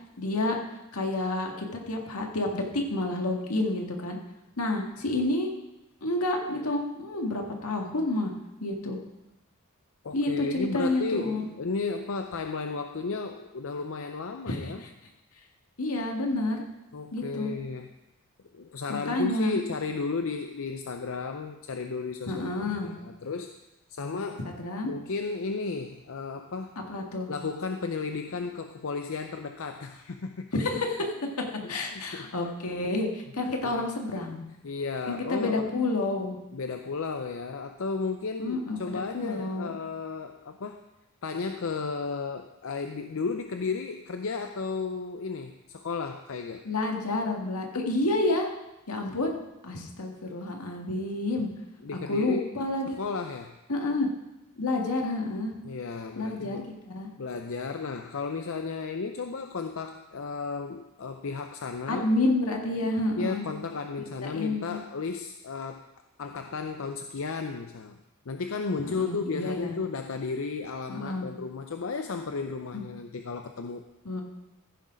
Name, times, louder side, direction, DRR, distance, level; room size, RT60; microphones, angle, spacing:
voice 1, 0.2-4.2 4.6-5.5 6.0-8.3 8.6-9.0 10.1-11.5 14.4-14.9 15.8-16.6 17.1-17.5 18.9-19.6 22.3-22.9 24.4-24.9 26.9-27.3 30.5-31.0 31.7-34.4 35.1-36.4 38.4-39.7 46.6-48.5 48.9-49.3 49.6-51.5 52.1-53.0 53.7-54.1 54.6-55.5 56.1-57.1 61.9-63.4 64.2-64.8 68.8-69.7 70.9-71.2 72.7-72.8 74.0-74.2, left 2 dB, 85° left, 2 dB, 1.7 m, -29 dB
voice 2, 10.0-14.8 16.9-17.9 18.5-23.5 23.9-24.5 24.8-26.7 27.3-30.8 31.6-32.3 33.4-33.8 34.6-35.7 36.5-40.8 41.2-46.6 51.8-52.5 52.9-53.6 55.6-56.7 57.2-62.1 63.2-65.9 66.2-68.0 68.3-73.8, left 4 dB, 65° left, 6 dB, 0.6 m, -34 dB
14.5 x 6.2 x 5.1 m, 0.94 s
head